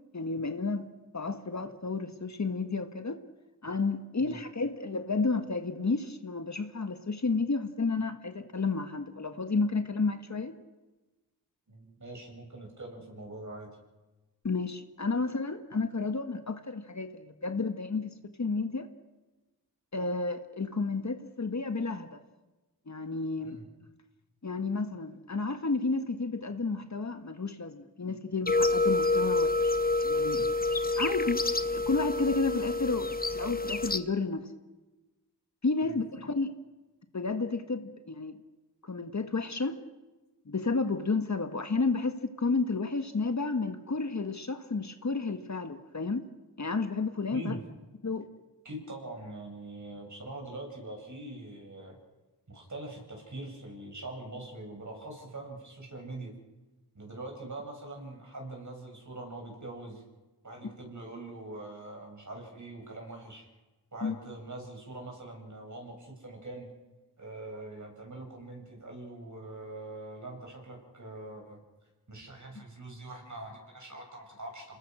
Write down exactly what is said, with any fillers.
يعني بما إننا في عصر بقى تطوّر السوشيال ميديا وكده، عن إيه الحاجات اللي بجد ما بتعجبنيش لمّا باشوفها على السوشيال ميديا وحسيت إن أنا عايزة أتكلّم مع حد، فلو فاضي ممكن أتكلّم معاك شوية؟ ماشي، ممكن نتكلم في الموضوع ده عادي. ماشي. أنا مثلًا أنا كرضوى من أكتر الحاجات اللي بجد بتضايقني في السوشيال ميديا آآ الكومنتات السلبية بلا هدف. يعني إمم. يعني مثلًا أنا عارفة إن في ناس كتير بتقدّم محتوى ما لهوش لازمة، في ناس كتير بتقدّم محتوى وِحِش، يعني عادي، كل واحد كده، كده في الآخر وفي الأول وفي الآخر بيضر نَفْسه. في ناس إمم. بتدخل بجد تكتب يعني كومنتات وِحشة بسبب وبدون سبب، وأحيانًا باحس الcomment الوِحِش نابع من كره للشخص مش كره لفعله، فاهم؟ يعني أنا مش باحب فلان فأنا إمم. له أكيد طبعًا، يعني بصراحة دلوقتي بقى في مختلف التفكير في الشعب المصري وبالأخص فعلًا في السوشيال ميديا، إن دلوقتي بقى مثلًا حد منزّل صورة إن هو بيتجوّز، واحد يكتب له يقول له آه، مش عارف إيه وكلام وِحِش، إمم، واحد منزّل صورة مثلًا وهو مبسوط في مكان، آآ يعني تعمل له comment يتقال له آه، لأ أنت شكلك آه، مش شقيان في الفلوس دي وإحنا قاعدين بنشقى وأنت ما بتتعبش. طب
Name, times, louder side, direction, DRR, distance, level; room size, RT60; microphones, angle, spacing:
voice 1, 0.1-0.9 1.1-3.2 3.6-10.6 14.4-18.9 19.9-22.2 22.9-23.6 24.4-30.5 31.0-31.4 31.7-34.5 35.6-36.6 37.1-38.4 38.8-39.8 40.4-46.3 46.6-47.6 48.0-48.3 60.6-60.8 64.0-64.1, left 3 dB, 40° left, 8 dB, 1.6 m, -31 dB
voice 2, 11.7-13.7 23.4-23.6 35.8-36.0 47.3-47.6 48.6-52.0 52.5-56.3 56.9-60.0 60.4-63.5 63.9-66.7 67.2-71.6 72.1-74.8, right 2 dB, 45° right, 1 dB, 7.9 m, -43 dB
sound 1, 28.5-34.0, left 3 dB, 20° left, 1.1 m, -28 dB
27.0 x 20.5 x 6.3 m, 1.2 s
cardioid pair, 50°, 41 cm